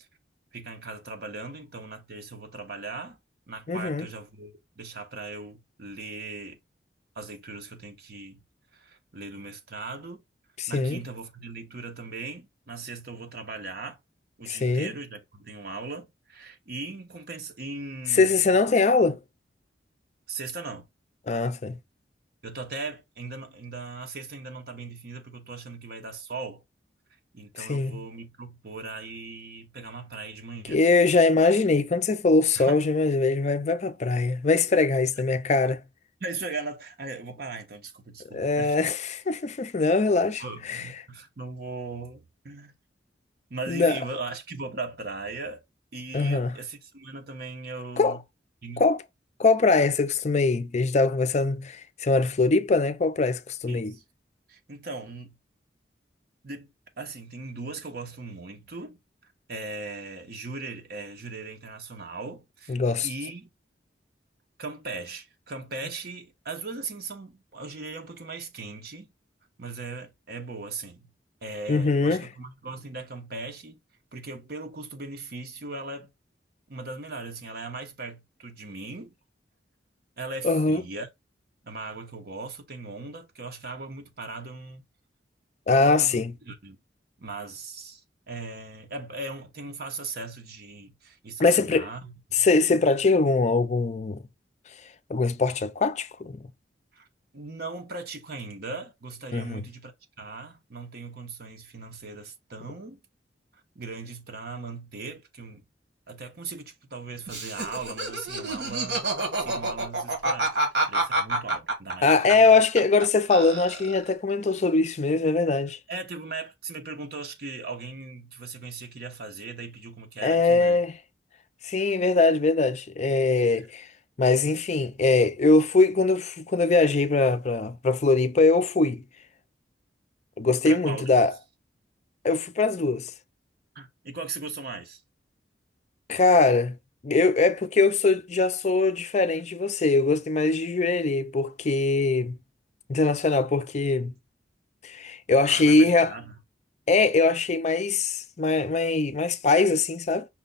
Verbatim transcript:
ficar em casa trabalhando, então na terça eu vou trabalhar, na quarta eu Uhum. já vou deixar para eu ler as leituras que eu tenho que ler do mestrado, na quinta Sim, eu vou fazer leitura também, na sexta eu vou trabalhar o dia sim. inteiro, já que eu tenho aula, e em, compensa... Sexta em... você não tem aula? sexta não. Ah, sim. Eu tô até, ainda, não- ainda, a sexta ainda não tá bem definida porque eu tô achando que vai dar sol, então eu Sim. vou me propor a ir pegar uma praia de manhã. Eu já imaginei. Quando você falou sol, eu já imaginei. Vai, vai pra praia. Vai esfregar isso na minha cara. Vai chegar na... Ah, eu vou parar então, desculpa, desculpa. É... Não, relaxa. Não vou. Mas enfim, Não. eu acho que vou pra praia. E Aham. essa semana também eu. Qual, qual, qual praia você costuma ir? A gente tava conversando. Você mora em Floripa, né? Qual praia você costuma ir? Isso. Então, de- assim, tem duas que eu gosto muito. É, Jurerê, é, Jurerê Internacional Gosto. e Campeche. Campeche, as duas assim são. A Jurerê é um pouquinho mais quente, mas é, é boa, assim. É, eu acho Uhum. que eu mais gosto da Campeche, porque pelo custo-benefício ela é uma das melhores, assim, ela é a mais perto de mim, ela é Uhum. fria, é uma água que eu gosto, tem onda, porque eu acho que a água é muito parada, eu não, Ah, não, não- sim. mas é, é, é um, tem um fácil acesso de Mas você, pre- estacionar. você, você pratica algum, algum, algum esporte aquático? Não pratico ainda, gostaria muito Uhum. de praticar, não tenho condições financeiras tão grandes para manter, porque eu até consigo, tipo, talvez fazer aula, mas assim, é uma aula, seriam aulas esporádicas, o preço é muito alto, ainda mais Ah, é, eu caro. acho que agora você falando, eu acho que a gente até comentou sobre isso mesmo, é verdade. É, teve uma época que você me perguntou, acho que alguém que você conhecia queria fazer, daí pediu como que era, eu fiz, né? É, sim, verdade, verdade. É, mas enfim, é, eu fui quando eu, fu- quando eu viajei pra, pra, pra Floripa, eu fui. Eu gostei Pra qual muito da. delas? Eu fui pras duas. E qual que você gostou mais? Cara, eu, é porque eu sou, já sou diferente de você. Eu gostei mais de Jurerê, porque. Internacional, porque eu A água é achei. mais rea- gelada? É, eu achei mais, mais, mais, mais paz, assim, sabe?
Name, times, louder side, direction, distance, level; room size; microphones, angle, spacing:
voice 1, 0.5-3.2 3.5-6.6 7.2-8.4 8.7-10.2 10.7-14.0 14.4-18.5 20.3-20.9 22.4-26.6 27.3-30.8 32.6-32.8 36.2-38.8 40.4-42.7 43.5-45.6 45.9-48.2 48.6-48.9 53.7-54.0 54.5-55.4 56.4-56.7 57.0-63.5 64.6-69.1 69.6-71.1 71.4-73.8 74.1-76.1 76.7-79.1 80.2-81.1 81.6-84.8 85.7-86.8 87.2-92.5 96.9-97.1 97.3-103.0 103.7-105.6 106.1-109.1 109.4-110.6 110.9-112.5 115.9-120.8 123.5-123.6 130.6-131.1 133.7-135.0 145.5-146.4, right 3 dB, 60° right, 0.9 m, -38 dB
voice 2, 3.7-4.1 10.6-11.0 14.5-14.9 18.1-19.2 21.3-21.8 27.6-28.0 30.7-35.8 38.3-40.8 43.7-44.0 46.1-46.5 48.0-48.2 48.8-49.0 49.4-53.9 62.7-63.1 71.7-72.2 80.4-80.8 85.7-86.3 91.4-91.9 92.3-94.2 95.1-96.4 99.3-99.6 112.0-115.8 120.2-121.0 121.6-123.9 124.2-129.0 130.4-131.3 132.2-133.1 136.1-136.8 137.0-142.4 142.9-144.1 144.8-146.1 146.9-150.3, left 3 dB, 40° left, 0.4 m, -22 dB
Laughter, 107.3-113.1 113.3-114.1, right 2 dB, 80° right, 1.6 m, -28 dB
5.9 x 2.2 x 4.0 m
head